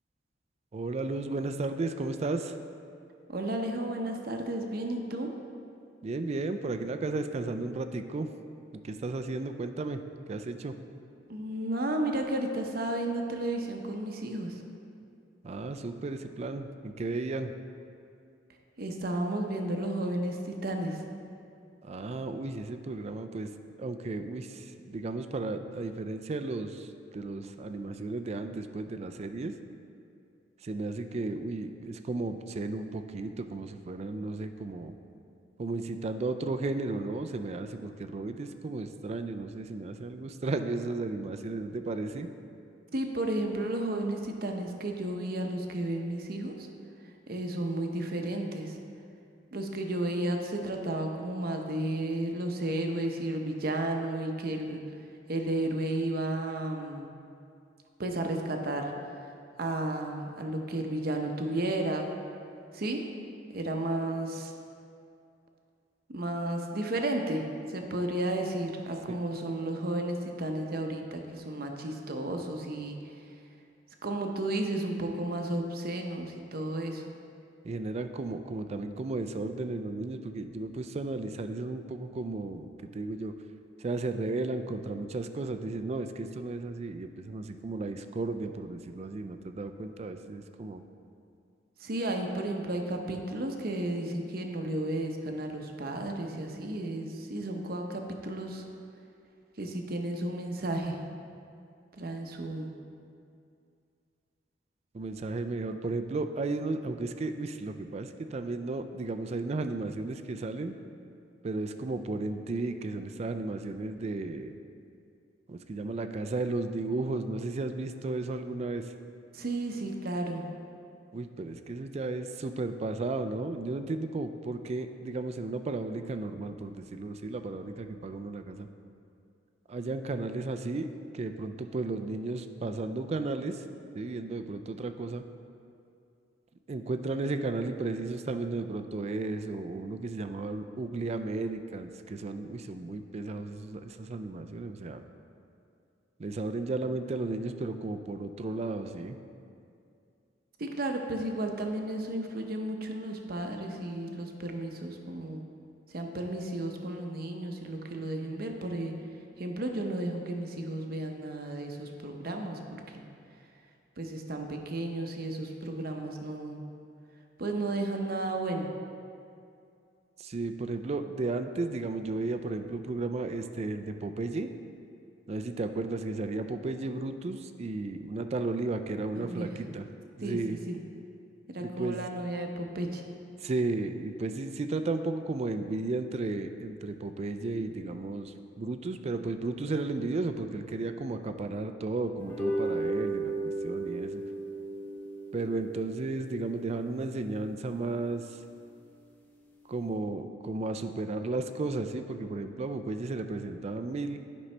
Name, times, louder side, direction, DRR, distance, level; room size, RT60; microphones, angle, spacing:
voice 1, 0.7-2.6 6.0-8.3 8.8-10.0 10.3-10.7 15.4-17.5 21.8-23.5 23.8-26.9 27.1-29.5 30.6-34.9 35.6-42.3 69.1-69.2 77.6-82.7 82.9-83.3 83.8-90.8 104.9-110.8 111.4-114.5 115.5-118.9 121.1-128.7 129.7-130.9 131.1-133.6 133.9-135.2 136.7-145.0 146.2-149.2 170.2-174.5 175.3-179.9 180.2-180.6 181.6-182.0 183.4-193.3 193.6-194.2 195.3-198.4 199.7-204.2, right 3 dB, 35° right, 8 dB, 0.3 m, -34 dB
voice 2, 3.3-5.3 11.3-14.6 18.8-21.0 42.9-46.7 47.3-48.8 49.5-54.8 55.3-57.1 58.0-58.9 59.6-62.1 62.7-63.0 63.5-64.5 66.1-73.0 74.0-77.1 91.8-98.6 99.6-101.0 102.0-102.7 119.3-120.5 150.6-155.4 155.9-158.9 159.4-162.6 162.9-163.0 164.0-166.6 167.4-168.7 179.1-179.6 180.2-180.8 181.5-183.0, right 1 dB, 50° right, 3 dB, 0.7 m, -33 dB
sound 1, 192.2-198.7, right 2 dB, 10° left, 0.7 m, -36 dB
11.5 x 5.3 x 3.3 m, 2.4 s
head